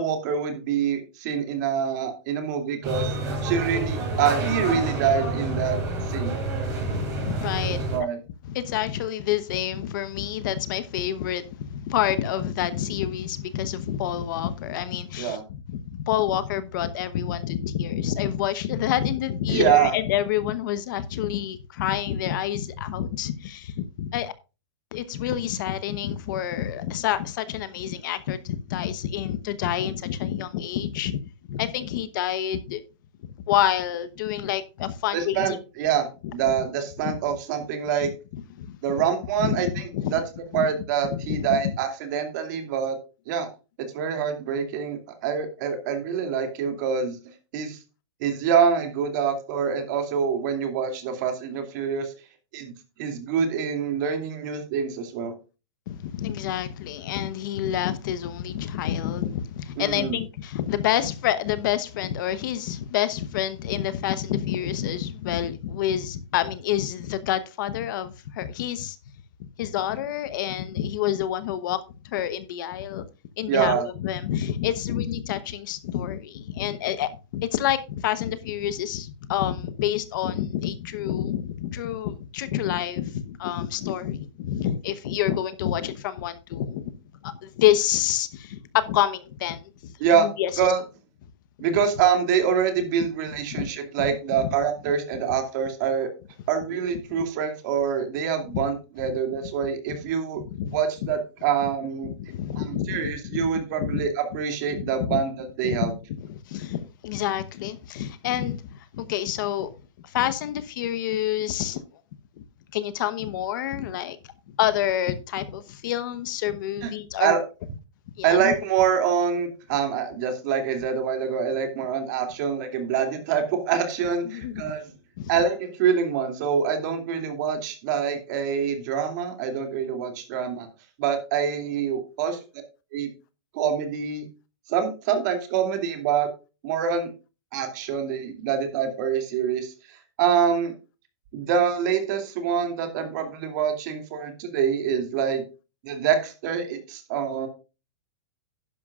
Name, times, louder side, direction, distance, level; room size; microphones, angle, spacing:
voice 1, 0.0-3.1 3.4-5.8 6.1-6.4 7.7-8.2 15.2-15.4 19.5-19.9 35.1-38.1 38.8-40.2 40.5-43.0 43.3-43.5 43.8-47.2 47.5-47.8 48.2-52.1 52.5-52.7 53.0-55.3 59.8-60.2 73.5-73.9 90.0-90.3 90.6-90.8 91.6-96.1 96.5-100.4 100.7-102.1 102.5-105.9 116.8-116.9 117.2-117.4 118.2-124.8 125.3-130.7 131.0-132.4 132.9-133.1 133.5-134.2 134.7-136.3 136.6-137.1 137.5-140.7 141.3-145.4 145.8-147.5, right 7 dB, 40° right, 2.6 m, -25 dB
sound 1, 2.8-8.0, right 2 dB, 20° right, 6.3 m, -28 dB
voice 2, 6.9-8.1 8.5-24.3 24.9-31.2 31.5-32.8 33.5-35.6 36.4-36.5 37.0-37.1 38.0-38.8 39.4-40.2 40.5-40.7 41.1-41.8 55.9-69.0 69.4-71.8 72.0-73.0 73.4-86.9 87.2-89.9 90.2-90.5 93.5-93.7 94.0-94.5 98.5-98.6 100.3-101.1 102.2-103.5 103.8-104.1 104.7-105.2 105.6-105.9 106.2-109.7 110.0-111.8 112.7-114.2 114.6-117.4 118.2-118.5 124.3-124.6 125.2-125.3, left 11 dB, 45° left, 1.0 m, -28 dB
11.0 x 11.0 x 2.4 m
supercardioid pair, 170°, 15 cm